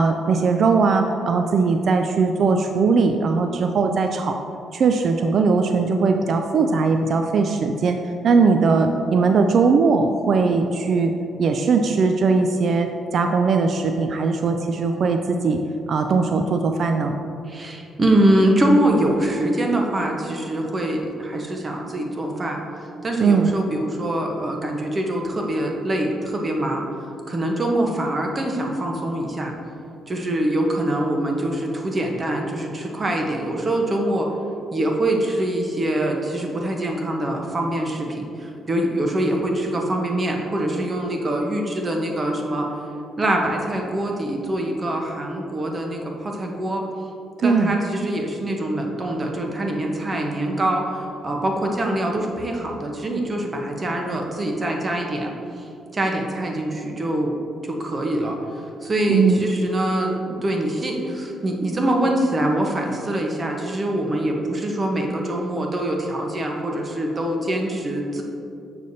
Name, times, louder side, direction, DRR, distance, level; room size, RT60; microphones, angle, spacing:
voice 1, 0.0-4.4 4.7-8.0 8.2-11.1 11.4-15.6 15.9-17.1 23.2-23.5 47.4-47.8 59.1-59.4, right 4 dB, 60° right, 5 dB, 0.3 m, -19 dB
voice 2, 17.5-22.6 23.0-26.9 27.3-29.5 30.1-34.3 34.7-42.7 43.2-46.9 47.4-55.3 55.9-57.4 57.6-68.2, right 1 dB, 30° right, 1 dB, 1.0 m, -24 dB
6.9 x 6.3 x 2.7 m, 2.6 s
cardioid pair, 90°, 0 cm